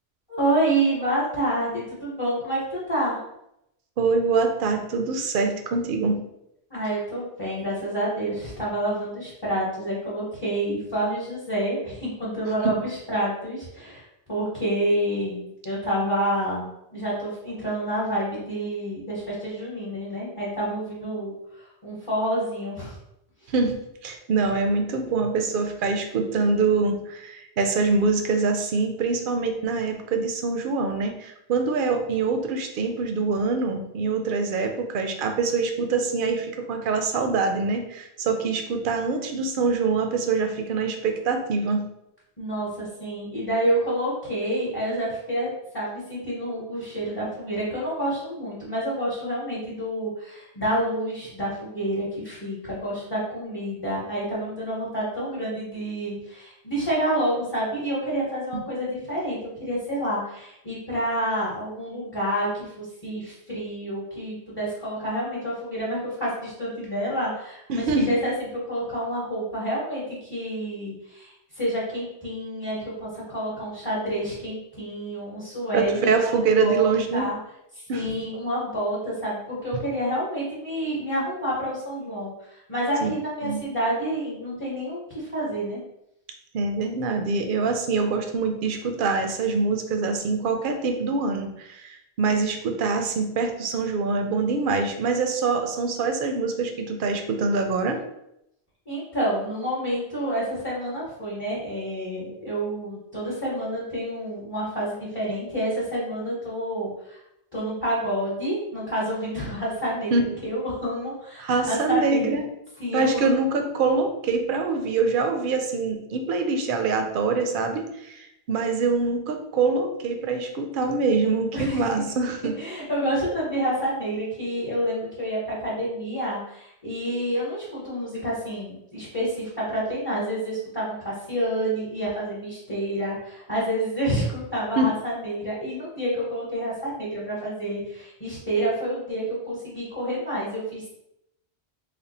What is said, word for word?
Oi, boa tarde, tudo bom? Como é que tu tá? Oi, boa tarde, tudo certo contigo? Ah, eu tô bem, graças a Deus. Estava lavando os pratos, aí coloquei Flávio José enquanto eu lavava os pratos, porque eu tava, já tô entrando na vibe de, das festas juninas, né? Aí tava ouvindo um forrozinho. Não, é muito bom a pessoa ficar escutando essas músicas assim, principalmente na época de São João, né? Quando é em outros tempos do ano, em outras épocas, a pessoa escuta assim, aí fica com aquela saudade, né? Só que escutar antes do São João, a pessoa já fica na expectativa. Nossa, sim. E daí eu coloquei, aí eu já fiquei, sabe, sentindo o cheiro da fogueira, que eu não gosto muito, mas eu gosto realmente do da luz da fogueira que fica, gosto da comida. Aí tava me dando uma vontade tão grande de, de chegar logo, sabe? E eu queria fazer uma coisa diferente. Eu queria, sei lá, ir para algum lugar que fosse frio, que pudesse colocar realmente uma fogueira, mas que eu ficasse distante dela, mas que desse assim para eu colocar uma roupa realmente que seja quentinha, que eu possa colocar um xadrez quentinho, um Pra tu ver suéter, a uma fogueira de longe, né? bota, sim, uma bota, sabe? Porque eu queria realmente me, me arrumar para o São João. Mas aqui Sim. na minha cidade não tem nem o que fazer, né? É verdade. Eu, assim, eu gosto muito de escutar essas músicas, assim, em qualquer tempo do ano. Mas escutar, assim, perto do São João é bom demais. Mas é só, são só essas músicas que tu tá escutando agora? Então, no momento, essa semana foi, né? É, eu toda semana eu tenho uma fase diferente. E essa semana eu tô, tô no pagode, no caso ouvindo Raça Negra, que eu amo Raça Raça Negra. Negra. Sim, Eu acho eu que eu amo. nunca coloquei pra ouvir. Eu já ouvi, assim, em playlist aleatória, sabe? Mas eu nunca coloquei pra escutar mesmo. Que massa. Eu gosto tanto de Raça Negra que eu lembro que eu ia pra academia e eu não escuto música assim específica para treinar. Às vezes eu escutava um Cassiane, ia fazer minha esteira, às vezes eu escutava Raça Negra. E no dia que eu coloquei Raça Negra para fazer esteira foi o dia que eu consegui correr mais. Eu fiz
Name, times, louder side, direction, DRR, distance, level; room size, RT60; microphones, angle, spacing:
voice 1, 0.3-3.2 6.7-21.3 21.8-23.0 42.4-45.5 45.7-77.4 77.7-85.8 98.9-107.2 107.5-112.5 112.8-113.3 121.0-121.1 121.5-121.9 122.6-140.9, right 1 dB, 25° left, -8 dB, 1.0 m, -28 dB
voice 2, 4.0-6.2 23.5-23.8 24.0-41.8 58.5-58.6 67.7-68.2 75.7-77.3 77.9-78.1 83.0-83.1 83.4-83.7 86.5-98.0 110.1-110.2 111.4-112.5 112.9-122.5 134.8-134.9, right 4 dB, 60° right, 5 dB, 0.7 m, -24 dB
3.5 x 2.2 x 4.0 m, 0.82 s
omnidirectional pair, 1.1 m